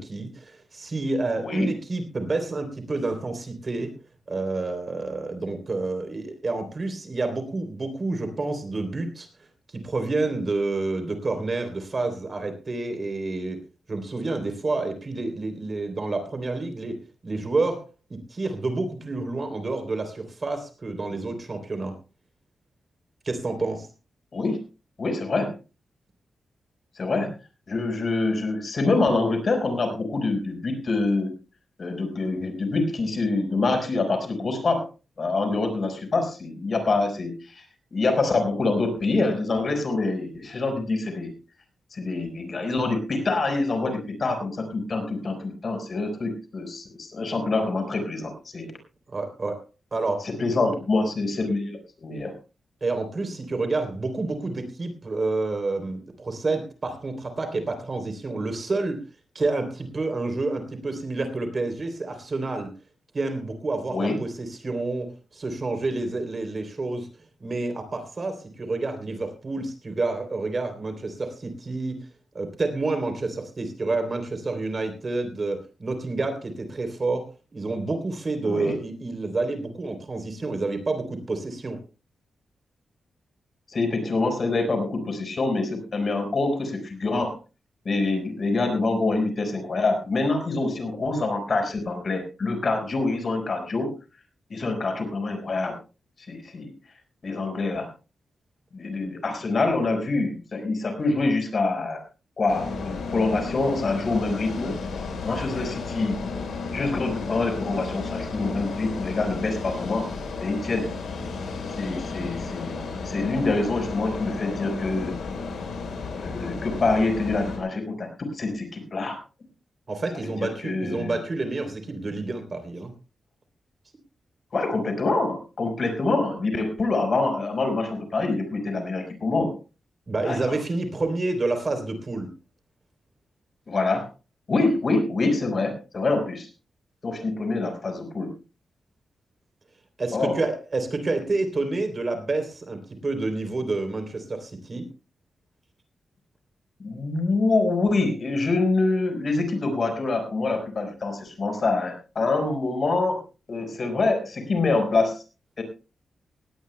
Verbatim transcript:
qui, si euh, oui. une équipe baisse un petit peu d'intensité, euh, donc, euh, et, et en plus, il y a beaucoup, beaucoup, je pense, de buts qui proviennent de, de corners, de phases arrêtées. Et je me souviens des fois, et puis les, les, les, dans la première ligue, les, les joueurs, ils tirent de beaucoup plus loin en dehors de la surface que dans les autres championnats. Qu'est-ce que tu en penses? Oui, oui, c'est vrai. C'est vrai. Je, je, je... C'est même en Angleterre qu'on a beaucoup de, de buts, euh, de, de, de buts qui se de marquent à partir de grosses frappes. En dehors de la surface, il n'y a pas, il n'y a pas ça beaucoup dans d'autres pays. Les Anglais sont des, ces gens qui disent c'est des, c'est des, des gars, ils ont des pétards, ils envoient des pétards comme ça tout le temps, tout le temps, tout le temps. C'est un truc, c'est un championnat vraiment très plaisant. C'est, ouais, ouais. Alors, c'est plaisant. Pour moi, c'est, c'est le meilleur. C'est le meilleur. Et en plus, si tu regardes, beaucoup, beaucoup d'équipes euh, procèdent par contre-attaque et pas transition. Le seul qui a un petit peu un jeu un petit peu similaire que le P S G, c'est Arsenal, qui aime beaucoup avoir oui. la possession, se changer les, les, les choses. Mais à part ça, si tu regardes Liverpool, si tu regardes Manchester City, euh, peut-être moins Manchester City, si tu regardes Manchester United, euh, Nottingham qui était très fort, ils ont beaucoup fait de... Oui. Ils, ils allaient beaucoup en transition, ils n'avaient pas beaucoup de possession. C'est effectivement ça, ils n'avaient pas beaucoup de possession, mais, mais en contre, c'est fulgurant. Les, les gars devant vont à une vitesse incroyable. Maintenant, ils ont aussi un gros avantage, ces Anglais. Le cardio, ils ont un cardio, ils ont un cardio vraiment incroyable. C'est... c'est... les Anglais, là. Arsenal, on a vu, ça, ça peut jouer jusqu'à quoi, prolongation, ça joue au même rythme. Manchester City, jusqu'à pendant les prolongations, ça joue au même rythme. Les gars ne baissent pas comment, et ils tiennent. C'est l'une des raisons justement qui me fait dire que, que Paris est tenu à déranger contre toutes ces équipes-là. En fait, ils ont, battu, que... ils ont battu les meilleures équipes de Ligue un de Paris. Hein. Oui, complètement. Complètement. Liverpool, avant, avant le match contre Paris, Liverpool était la meilleure équipe au monde. Bah, ils avaient fini premier de la phase de poule. Voilà. Oui, oui, oui, c'est vrai. C'est vrai en plus. Ils ont fini premier de la phase de poule. Est-ce oh. que tu as, est-ce que tu as été étonné de la baisse un petit peu de niveau de Manchester City? Oui, je ne... les équipes de Guardiola, pour moi, la plupart du temps, c'est souvent ça. Hein. À un moment... c'est vrai, ce qu'il met en place,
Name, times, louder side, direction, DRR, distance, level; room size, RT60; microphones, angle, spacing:
voice 1, 0.0-3.9 4.3-9.3 9.7-13.6 13.9-17.0 17.2-17.8 18.1-21.9 23.2-23.9 49.1-49.6 49.9-50.3 52.8-59.0 59.3-62.7 63.1-67.1 67.4-72.0 72.3-81.8 112.9-113.0 119.9-122.9 130.1-132.3 140.0-144.8, right 3 dB, 40° right, 6 dB, 3.2 m, -29 dB
voice 2, 1.4-1.7 24.3-24.6 25.0-25.5 27.0-27.3 27.7-31.3 31.8-34.9 35.2-37.6 37.9-41.3 41.9-48.7 50.2-52.3 63.9-64.2 78.5-78.7 83.7-87.4 87.8-93.9 94.5-95.8 96.3-96.7 97.2-97.9 98.7-102.0 102.4-104.8 105.2-106.2 106.7-110.1 110.4-110.9 111.8-115.1 116.2-119.2 120.1-121.1 124.5-129.5 130.2-130.5 133.7-134.1 134.5-136.5 137.0-138.3 140.1-140.4 146.8-153.2 153.5-155.2 155.6-155.7, left 3 dB, 45° left, 6 dB, 4.5 m, -25 dB
sound 1, 102.5-117.6, left 4 dB, 80° left, 4.1 m, -33 dB
19.0 x 17.0 x 2.2 m, 0.32 s
wide cardioid pair, 105°, 0 cm